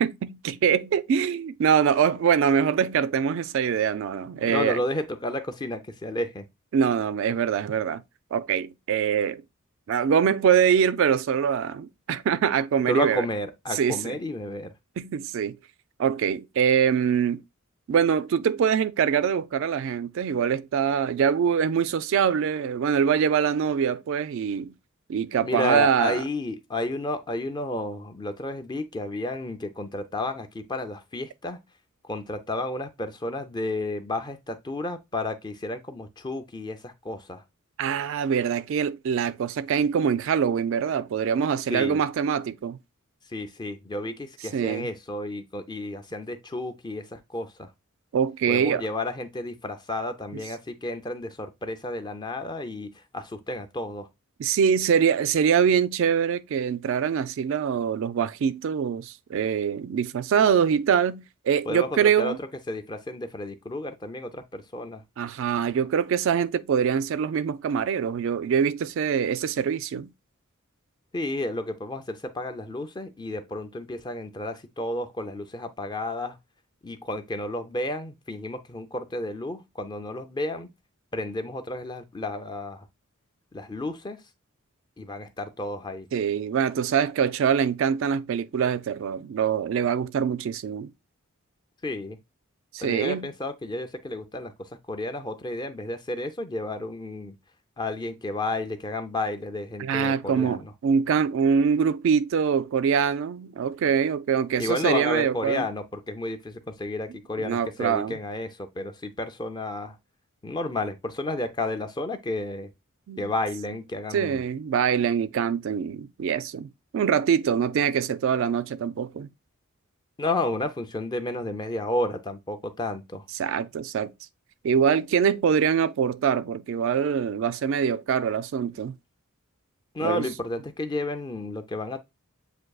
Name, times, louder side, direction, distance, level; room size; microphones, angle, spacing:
voice 1, 0.0-4.8 6.7-8.0 8.3-9.4 9.9-13.3 13.7-14.2 15.0-15.6 16.0-17.4 17.9-24.7 25.1-26.2 37.8-42.8 44.5-44.9 48.1-48.9 50.3-50.4 54.4-62.4 65.2-70.1 86.1-90.9 92.7-93.3 99.8-105.7 107.4-108.2 113.1-113.3 114.1-119.3 123.4-124.1 124.6-128.9 130.0-130.3, right 7 dB, 60° right, 0.3 m, -24 dB
voice 2, 4.4-6.5 12.9-14.7 25.4-31.6 32.0-37.4 41.7-42.0 43.3-47.7 48.5-54.1 61.7-65.0 71.1-76.4 76.8-80.7 81.1-82.8 83.5-84.2 85.0-86.1 91.8-92.2 92.8-94.5 94.9-97.3 97.8-100.7 104.6-110.0 110.4-112.7 113.2-114.4 120.2-123.2 129.9-132.0, left 2 dB, 20° left, 0.5 m, -31 dB
7.6 x 2.6 x 2.3 m
head